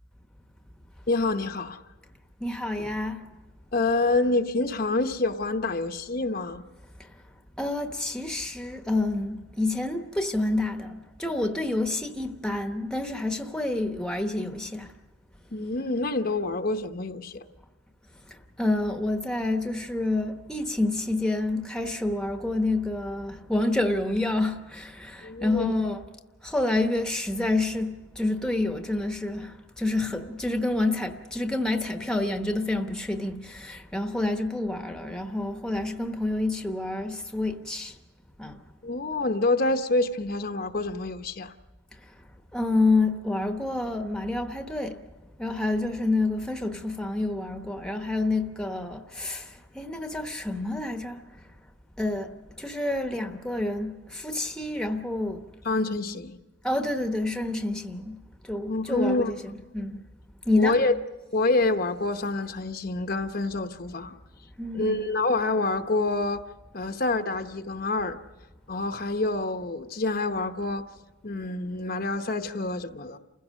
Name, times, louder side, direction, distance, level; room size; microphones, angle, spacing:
voice 1, 1.1-1.8 3.7-6.6 15.5-17.4 25.2-25.7 38.8-41.5 55.6-56.4 58.7-59.3 60.6-61.0 61.3-64.2 64.7-66.4 66.7-68.2 68.7-70.8 71.2-73.2, left 2 dB, 45° left, 0.9 m, -27 dB
voice 2, 2.4-3.2 7.6-14.9 18.6-26.0 26.4-37.9 38.4-38.5 42.5-45.0 45.4-49.5 49.7-51.2 52.0-52.3 52.6-55.4 56.6-58.2 58.5-60.0 60.5-60.8 64.6-65.0, left 2 dB, 5° left, 1.0 m, -28 dB
29.0 x 16.0 x 6.4 m
head